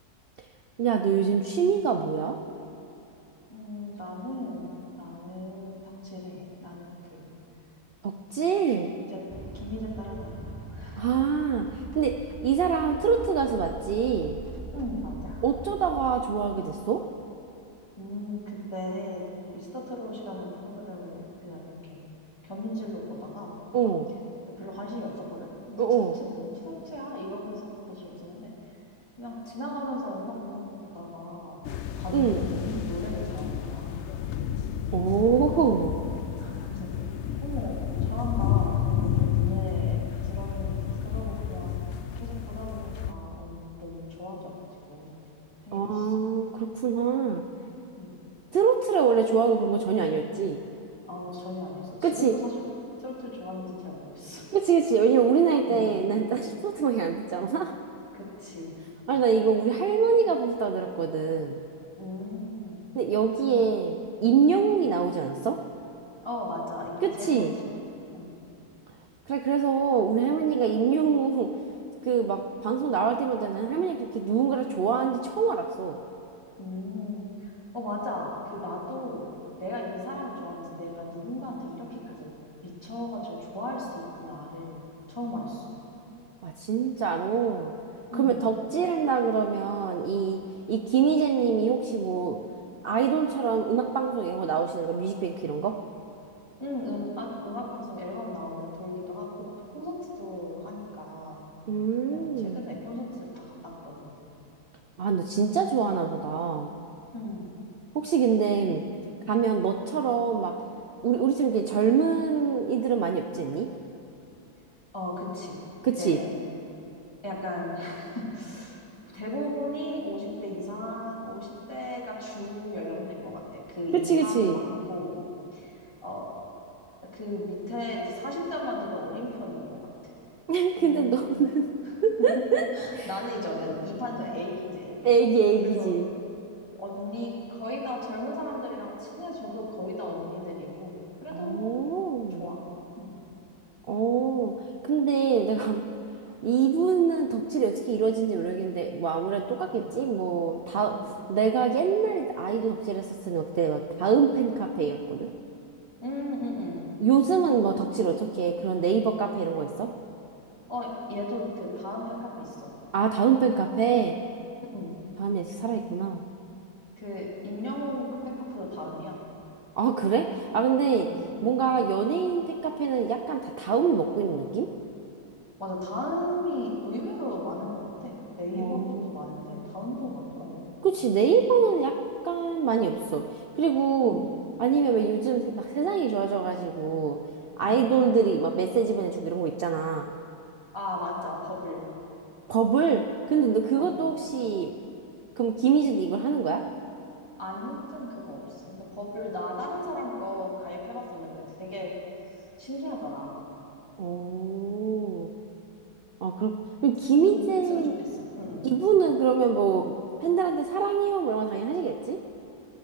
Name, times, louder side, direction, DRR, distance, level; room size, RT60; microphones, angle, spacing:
voice 1, 0.8-2.4 8.0-8.9 11.0-12.1 12.4-14.4 15.4-17.0 23.7-24.1 25.8-26.2 32.1-32.4 34.9-36.0 45.7-47.4 48.5-50.6 52.0-52.3 54.5-57.7 59.1-61.6 63.0-65.6 67.0-67.5 69.3-71.5 72.0-76.0 86.4-87.7 88.1-90.4 90.7-92.4 92.8-95.8 101.7-102.7 105.0-106.7 107.9-108.8 109.3-110.5 111.0-113.7 115.8-116.2 123.9-124.6 130.5-131.6 132.0-132.7 132.9-133.1 135.0-136.1 141.3-142.6 143.9-144.5 144.8-145.8 146.4-151.0 151.3-155.3 157.0-159.9 162.9-164.2 165.2-166.3 169.8-171.1 171.4-174.7 178.6-179.1 180.8-181.9 182.2-183.2 183.6-184.2 184.6-187.2 187.6-190.2 192.5-193.0 193.3-194.7 195.4-196.6 204.0-205.3 206.2-206.5 206.8-207.9 208.6-209.9 210.2-212.2, right 6 dB, 65° right, 5 dB, 0.5 m, -25 dB
voice 2, 3.5-4.7 5.0-7.3 8.7-8.8 9.1-9.2 9.5-11.1 14.7-15.4 18.0-19.2 19.5-22.0 22.4-23.5 24.4-25.8 26.2-28.5 29.2-31.6 32.0-34.0 36.4-36.9 37.4-41.7 42.2-44.5 44.9-45.1 45.6-46.1 48.0-48.1 51.1-52.6 53.0-54.4 55.7-55.8 58.1-58.7 62.0-62.8 63.2-63.8 64.2-64.4 66.2-67.5 68.1-68.3 76.6-79.2 79.6-82.3 82.6-84.8 85.1-85.7 88.1-88.4 96.6-101.4 102.1-104.2 107.1-107.5 114.9-115.5 116.0-116.3 117.2-118.8 119.1-125.1 125.5-126.4 127.1-129.8 130.8-131.5 131.8-132.0 132.7-135.0 135.6-136.0 136.8-141.6 142.3-142.6 143.0-143.1 149.7-149.9 150.9-151.1 156.0-156.8 160.7-162.7 164.7-164.9 167.0-169.2 170.9-171.3 175.6-180.6 183.9-184.2 187.6-187.8 190.7-191.8 193.8-194.0 197.4-201.9 202.3-203.4 207.1-208.1 208.3-208.7, left 1 dB, 15° left, -5 dB, 3.0 m, -36 dB
sound 1, 9.3-16.1, right 2 dB, 20° right, 0.7 m, -41 dB
sound 2, 31.6-43.1, left 10 dB, 70° left, 0.7 m, -30 dB
21.5 x 11.5 x 4.8 m, 2.9 s
omnidirectional pair, 1.6 m